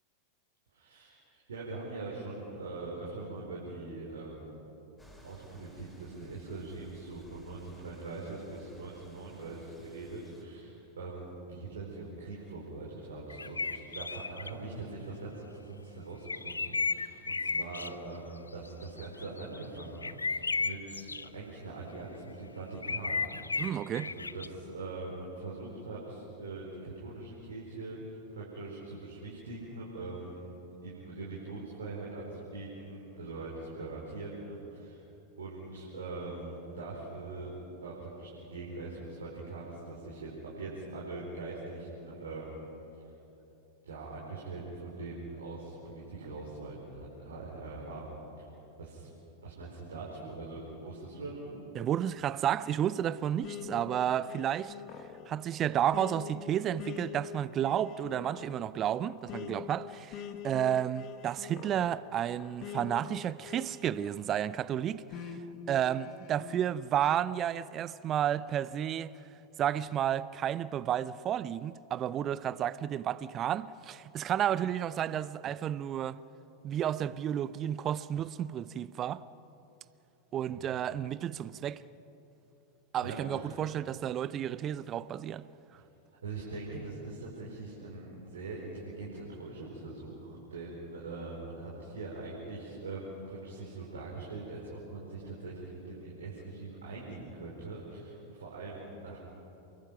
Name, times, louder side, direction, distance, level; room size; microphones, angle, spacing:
voice 1, 0.7-4.6 5.2-23.6 24.0-35.0 35.4-42.7 43.8-48.5 48.8-49.1 49.4-51.6 80.5-80.8 83.0-83.6 85.8-85.9 86.2-99.2, right 3 dB, 65° right, 4.7 m, -42 dB
sound 1, 5.0-10.4, equal, 5° left, 4.3 m, -57 dB
sound 2, 13.3-14.5 16.3-17.9 18.7-21.3 22.8-24.5, left 4 dB, 80° left, 0.6 m, -33 dB
voice 2, 23.6-24.1 51.7-54.8 55.3-65.4 65.7-69.2 69.6-76.2 76.6-79.3 80.3-81.8 82.9-85.5, right 10 dB, 30° right, 0.6 m, -32 dB
sound 3, 53.4-64.5 65.1-66.6, left 8 dB, 40° left, 1.4 m, -45 dB
29.0 x 22.0 x 6.0 m
figure-of-eight pair, 90°, 0 cm